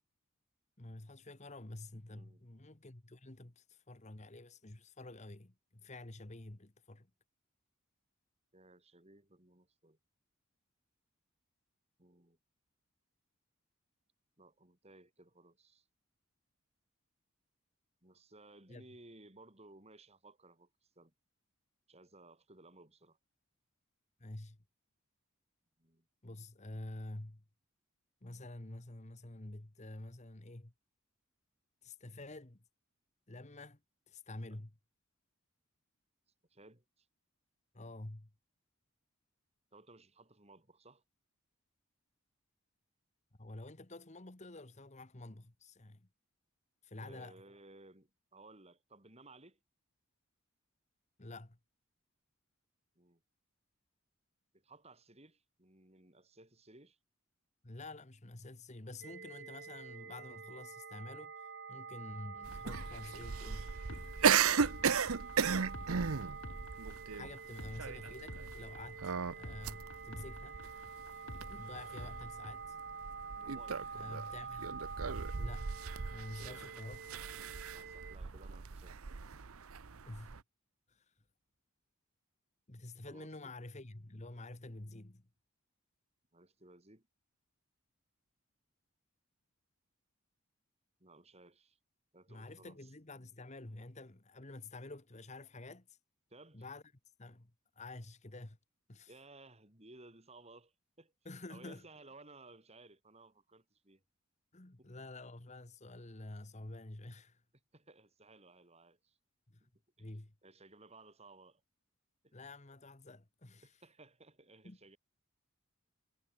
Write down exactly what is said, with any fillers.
ما بتحطش فيها كهرباء، بس انت ممكن تقول انت بتتفرج عليه بس مش بتتفرج قوي، فعل شبيه بالتفرج. يا شبيه بالمنصة. مم. لا أنا تايه كده خلاص. بس آه، اديني يلا. برضو ماشي، هفكر هفكر استنى. مش عايز أفقد الأمل بصراحة. ماشي. مم. بص آه مثلا مثلا مثلا بت مثلا ايه تستفاد لما تستعمله. استفاد. اه. طب أنت مش بتحط في المطبخ صح؟ ولو انت بتقعد في المطبخ تقدر تاخده معاك في المطبخ، بس يعني في العادة لا. أه... هقول لك، طب بننام عليه؟ لا. مم. بيتحط على السرير، من من أساسيات السرير؟ لا لا مش من اساسيات السرير، بس ممكن وانت مثلا بعد ما تخلص استعماله ممكن تحطه على السرير كده. بوكتيريا. حاجة بتبقى ماسكها في ايدك، لو قعدت اه آه تمسكها بتضيع فيها وقتك ساعات. i موبايل. tak آه بتعمل. ja dokażę. لا ما بيشتغلش الكهرباء. اه صح، لا كده أنا خسرت. بتستفاد منه خلاص. معرفيا، اللي هو معرفتك بتزيد. عرفت بزيد. لا مش عارف. هتقول لي معرفتك خلاص. بتزيد بعد استعماله، يعني انت قبل ما تستعمله بتبقاش عارف حاجات. تاب. بعد ما تستعمل عايش كده. ياه دي ايه ده، دي صعبة أوي. أو هي سهلة وأنا مش عارف، أنا ما فكرتش فيها. لا لا هو فعلا السؤال صعباني شوية. بس حلوة حلوة، عايش. حبيبي. ماشي هجيب لك واحدة صعبة بقى. لا يا عم هات واحد سهل. ماشي هجيب.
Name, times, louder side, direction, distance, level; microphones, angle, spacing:
voice 1, 0.8-7.1 18.7-18.8 24.2-24.6 26.2-27.4 28.2-30.7 31.8-32.6 33.3-33.8 34.1-34.7 37.7-38.3 43.4-46.1 46.8-47.4 51.2-51.6 57.6-63.7 67.1-70.6 71.4-72.8 73.9-74.8 75.3-75.8 76.1-77.0 80.0-80.4 80.9-81.0 82.7-85.3 92.3-96.0 96.5-96.8 97.2-98.6 98.9-99.1 101.2-101.8 104.5-107.4 109.5-109.6 110.0-110.3 112.3-113.7 114.6-114.8, left 2 dB, 30° left, 1.4 m, -49 dB
voice 2, 2.1-2.4 8.5-10.0 12.0-12.4 14.4-15.9 18.0-21.1 21.9-23.2 25.8-26.1 34.5-34.7 36.5-37.1 39.7-41.0 47.0-49.6 53.0-53.2 54.5-57.0 73.4-74.0 76.4-76.7 77.7-79.0 83.0-83.5 86.3-87.1 91.0-91.8 92.1-92.9 96.3-96.7 99.1-101.1 101.5-104.0 104.8-104.9 107.7-109.2 109.6-109.7 110.0-110.1 110.4-111.6 112.2-112.4 113.6-115.0, right 2 dB, 30° right, 4.5 m, -59 dB
sound 1, 59.0-78.2, right 5 dB, 50° right, 2.8 m, -48 dB
sound 2, 62.4-72.5, left 1 dB, 65° left, 4.6 m, -51 dB
sound 3, 62.4-80.4, right 6 dB, 80° right, 0.8 m, -36 dB
head